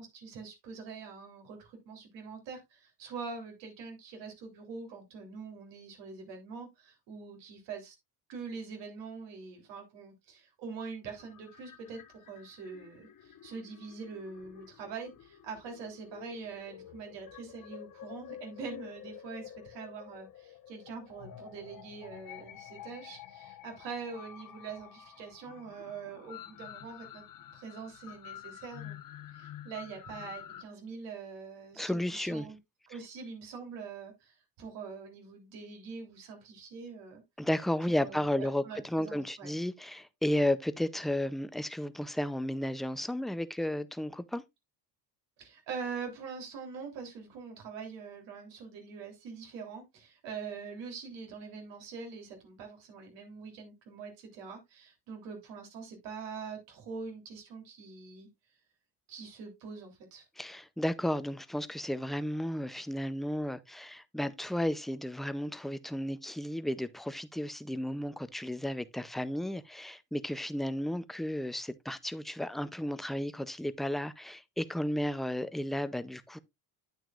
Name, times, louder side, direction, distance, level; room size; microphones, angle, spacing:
voice 1, 0.0-7.9 8.3-27.2 27.5-29.0 29.3-32.6 32.9-37.2 38.0-39.5 45.4-58.3 59.1-60.2, right 5 dB, 80° right, 3.4 m, -44 dB
sound 1, 11.1-30.6, left 10 dB, 50° left, 1.2 m, -49 dB
voice 2, 31.8-32.5 37.4-44.4 60.4-76.4, left 1 dB, ahead, 0.5 m, -33 dB
9.2 x 8.7 x 2.4 m
cardioid pair, 120°, 43 cm